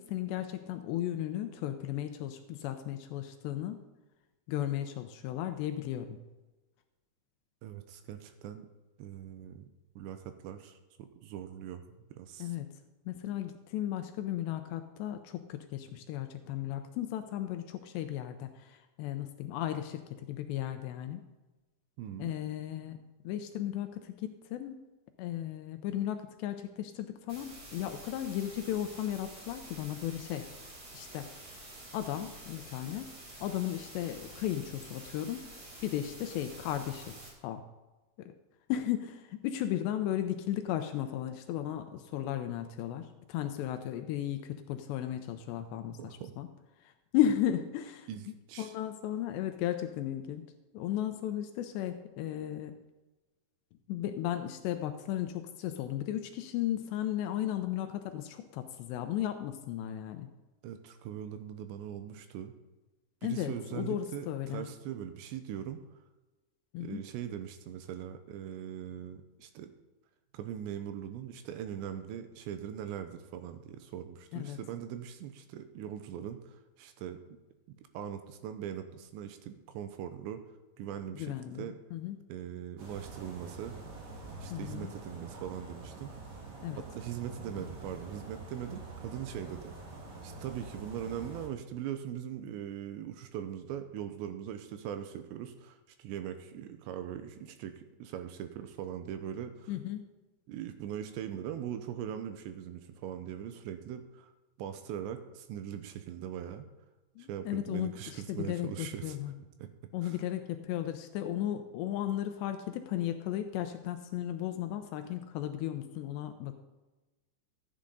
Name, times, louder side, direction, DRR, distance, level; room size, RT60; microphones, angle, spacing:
voice 1, 0.0-3.8 4.5-6.2 12.4-12.7 13.1-21.3 22.2-23.0 23.2-24.8 25.2-30.5 30.9-31.3 31.9-33.1 33.4-35.5 35.8-37.2 37.4-37.6 38.2-38.3 38.7-46.5 46.8-48.1 48.6-50.4 50.7-52.8 53.9-60.3 63.2-64.7 66.7-67.0 74.3-74.6 81.1-82.2 84.5-84.9 86.6-86.8 87.6-87.7 99.7-100.1 107.2-109.3 109.9-116.6, left 11 dB, 80° left, 8 dB, 2.6 m, -35 dB
voice 2, 7.6-8.7 9.0-9.6 10.0-11.8 12.1-12.5 22.0-22.3 46.0-46.3 48.1-48.7 60.6-62.5 63.2-65.8 66.8-69.7 70.3-77.2 77.9-80.4 80.8-81.8 82.3-83.8 84.4-86.1 86.8-89.7 90.2-99.7 100.5-104.3 104.6-106.7 107.3-109.2 109.6-109.7 110.0-110.2, right 9 dB, 80° right, 9 dB, 2.8 m, -41 dB
sound 1, 27.3-37.3, right 1 dB, 40° right, 4.7 m, -49 dB
sound 2, 82.8-91.5, right 3 dB, 60° right, 1.5 m, -46 dB
13.0 x 8.6 x 3.8 m, 1.1 s
omnidirectional pair, 5.4 m